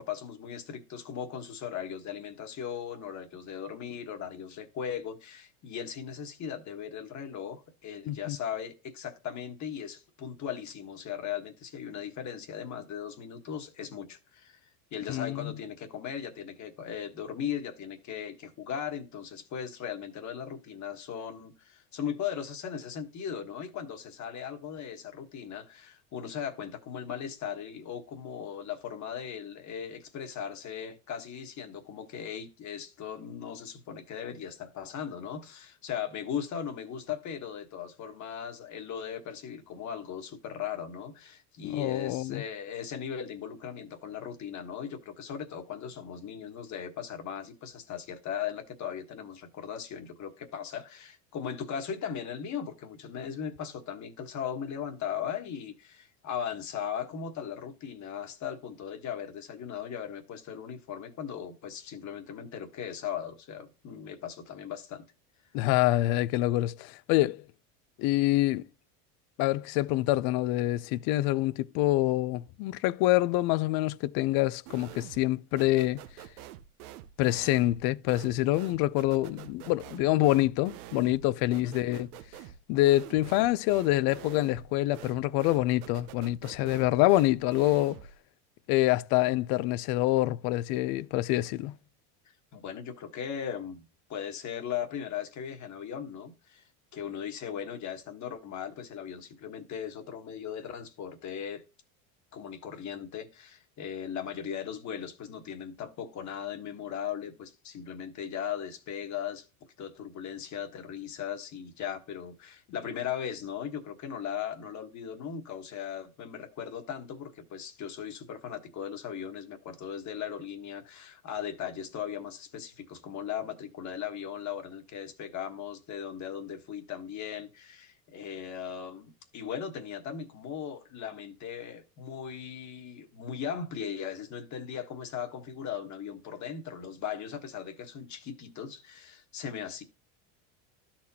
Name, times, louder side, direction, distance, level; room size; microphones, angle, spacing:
voice 1, 0.0-65.0 81.6-82.1 92.5-93.8 94.1-96.6 96.9-101.6 102.3-109.5 109.8-139.8, left 8 dB, 40° left, 1.4 m, -38 dB
voice 2, 15.1-15.5 41.6-42.4 65.5-67.4 68.0-68.7 69.4-76.0 77.2-82.1 82.7-88.0 88.7-91.7, left 16 dB, 55° left, 0.5 m, -26 dB
Scream Wobble, 74.7-75.3 75.6-88.2, right 11 dB, 85° right, 0.8 m, -47 dB
12.5 x 4.3 x 2.8 m
supercardioid pair, 115°, 45 cm